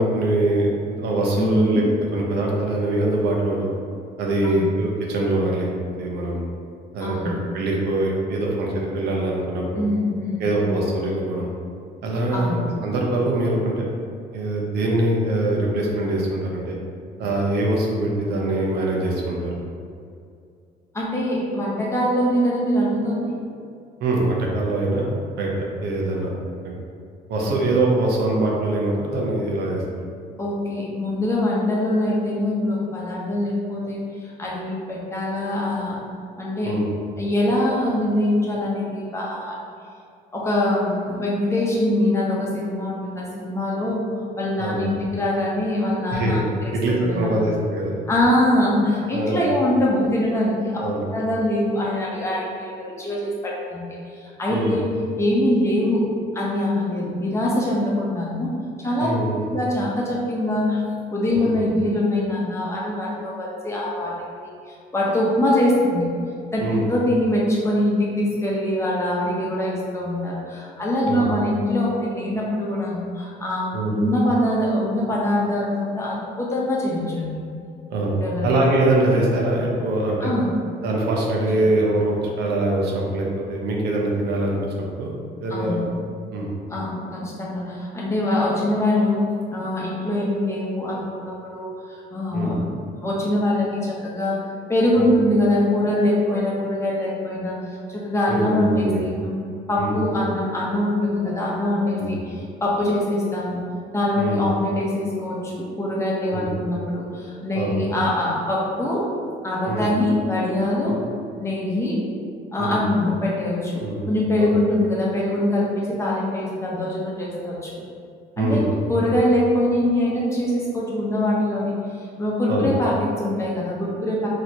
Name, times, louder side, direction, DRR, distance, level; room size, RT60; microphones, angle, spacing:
voice 1, 0.0-1.8 2.1-3.7 4.2-5.7 6.0-6.4 6.9-9.8 10.4-11.5 12.0-13.7 14.3-16.8 17.2-19.4 24.0-25.1 25.4-25.5 25.8-26.3 27.3-29.8 36.6-36.9 44.6-45.0 46.1-48.0 49.1-49.4 50.8-51.0 54.5-54.7 59.0-59.4 61.3-61.5 66.6-66.9 71.1-71.3 73.7-73.9 77.9-78.1 78.4-80.3 80.8-84.6 85.0-85.1 85.4-85.8 86.3-86.5 92.3-92.5 95.0-95.1 98.3-99.1 99.8-99.9 102.0-102.2 104.2-104.4 106.3-106.5 107.6-107.7 109.6-109.9 112.6-112.8 113.8-114.0 114.4-114.5 118.4-119.1 122.5-122.7, right 2 dB, 75° right, -2 dB, 0.8 m, -23 dB
voice 2, 1.4-1.8 4.4-4.6 7.0-7.4 9.7-10.8 12.3-12.6 20.9-23.3 27.4-27.5 28.1-28.3 30.4-36.0 36.4-36.8 37.2-39.6 40.3-44.0 44.3-47.4 48.1-50.8 51.1-54.9 55.2-56.0 56.3-58.5 58.8-59.1 59.5-60.8 61.1-64.5 64.9-66.1 66.5-66.6 66.9-73.7 73.9-77.4 78.2-78.5 80.2-80.5 85.5-85.9 86.7-89.2 89.5-92.7 93.0-94.4 94.7-97.6 97.9-103.6 103.9-109.0 109.4-110.9 111.4-112.0 112.5-117.7 118.4-118.6 118.9-124.3, left 1 dB, 15° left, -5 dB, 1.0 m, -23 dB
4.0 x 3.0 x 2.9 m, 2.4 s
cardioid pair, 110°, 17 cm